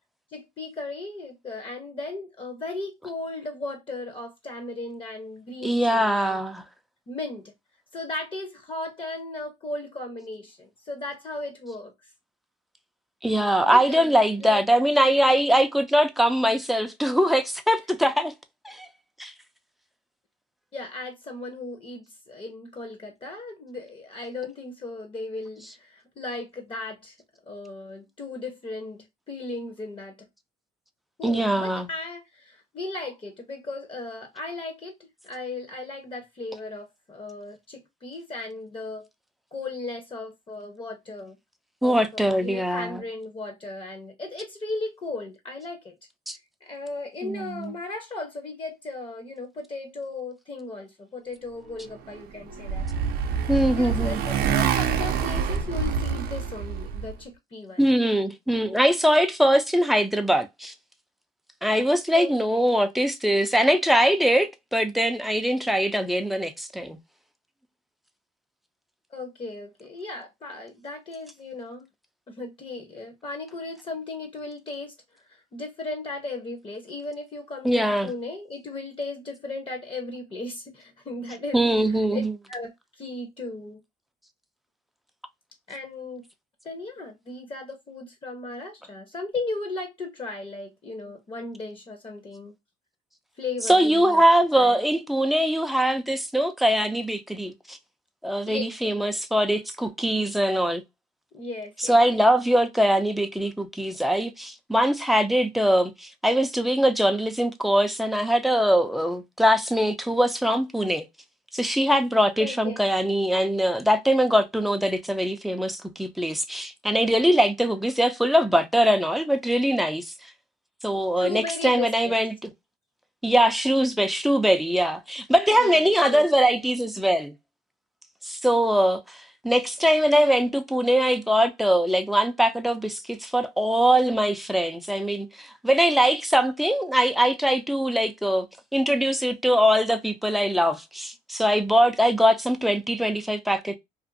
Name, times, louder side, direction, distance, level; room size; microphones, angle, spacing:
voice 1, 0.3-6.4 7.1-7.5 7.9-11.9 13.6-14.6 17.7-17.8 20.7-27.2 27.5-30.3 31.2-39.1 39.5-41.4 41.8-46.0 46.6-52.9 53.7-57.8 62.1-62.4 69.1-71.9 72.3-74.9 75.3-83.8 85.7-86.2 86.6-92.5 93.4-94.2 94.5-94.8 98.4-98.9 101.3-102.0 112.4-112.9 121.2-122.2 125.5-126.5, left 3 dB, 30° left, 0.8 m, -36 dB
voice 2, 5.6-6.6 13.2-18.3 18.6-18.9 19.2-19.3 31.2-31.9 41.8-43.0 46.3-46.4 47.2-47.7 53.5-54.2 57.8-60.7 61.6-67.0 77.6-78.1 81.5-82.3 93.7-97.8 98.2-100.8 101.8-111.1 111.5-120.1 120.8-122.5 123.2-127.3 128.2-138.5 138.7-143.8, equal, ahead, 0.4 m, -22 dB
Motorcycle, 52.1-57.1, right 7 dB, 65° right, 0.5 m, -26 dB
2.5 x 2.5 x 2.5 m
cardioid pair, 110°, 17 cm